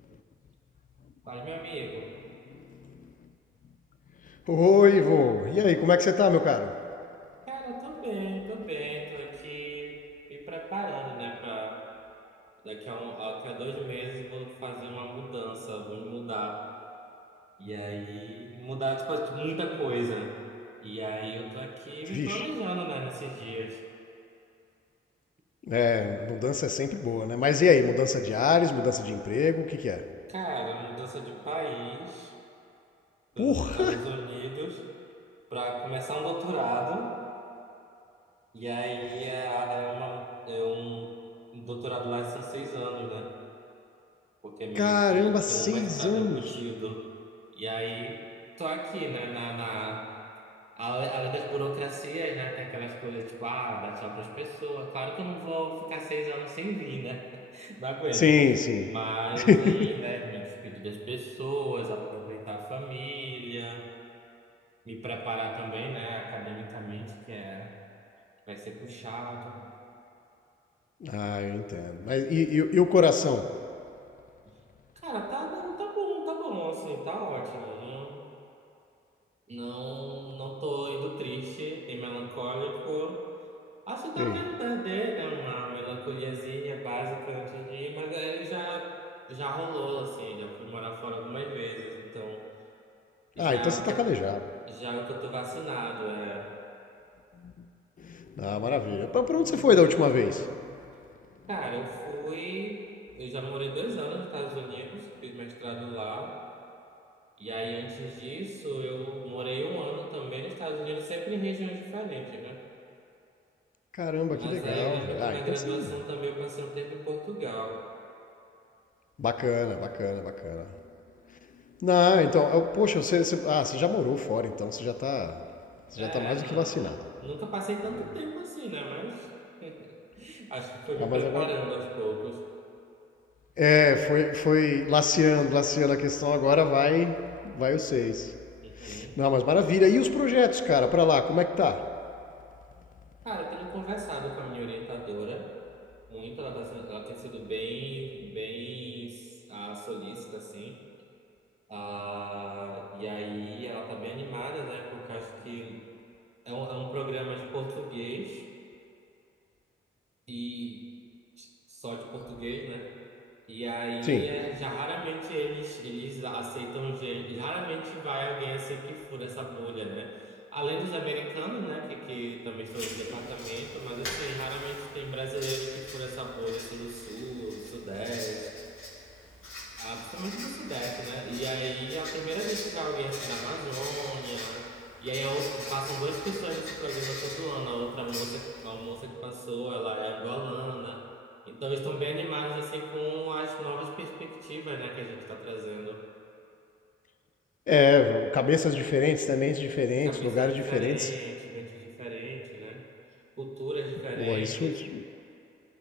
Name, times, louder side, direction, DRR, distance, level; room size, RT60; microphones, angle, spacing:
voice 1, 1.3-2.1 7.5-10.0 10.3-11.8 12.6-16.6 17.6-20.3 20.8-23.8 30.3-32.3 33.4-34.8 35.5-37.1 38.5-41.1 41.5-43.3 44.4-47.0 47.6-48.2 48.6-50.1 50.8-57.2 57.5-58.3 58.8-63.9 64.9-67.7 68.5-69.7 75.0-78.2 79.5-83.2 83.9-88.9 89.3-92.4 93.4-94.0 94.7-96.5 101.5-102.8 103.1-106.3 107.4-112.6 114.3-117.8 126.0-127.0 127.2-129.3 129.6-132.4 138.6-139.1 143.2-145.5 146.1-150.8 151.7-155.8 156.5-158.5 160.3-160.8 161.4-162.9 163.5-178.5 179.8-184.7 185.0-191.0 191.5-196.0 200.0-202.8 203.4-204.8, right 2 dB, 30° right, 2 dB, 1.0 m, -35 dB
voice 2, 4.5-6.8 22.1-22.5 25.7-30.1 33.4-34.0 44.7-46.4 58.1-58.9 59.4-59.9 71.0-73.5 84.2-84.4 93.4-94.4 97.4-97.7 98.0-100.5 114.0-115.4 115.7-115.9 119.2-120.8 121.8-125.4 125.9-127.0 131.0-131.5 133.6-138.3 138.8-141.9 164.1-164.3 197.7-201.1 204.2-205.0, left 6 dB, 40° left, 11 dB, 0.4 m, -24 dB
Writing, 172.7-189.0, left 1 dB, 75° left, 1.6 m, -42 dB
12.0 x 4.3 x 2.7 m, 2.7 s
supercardioid pair, 45°, 21 cm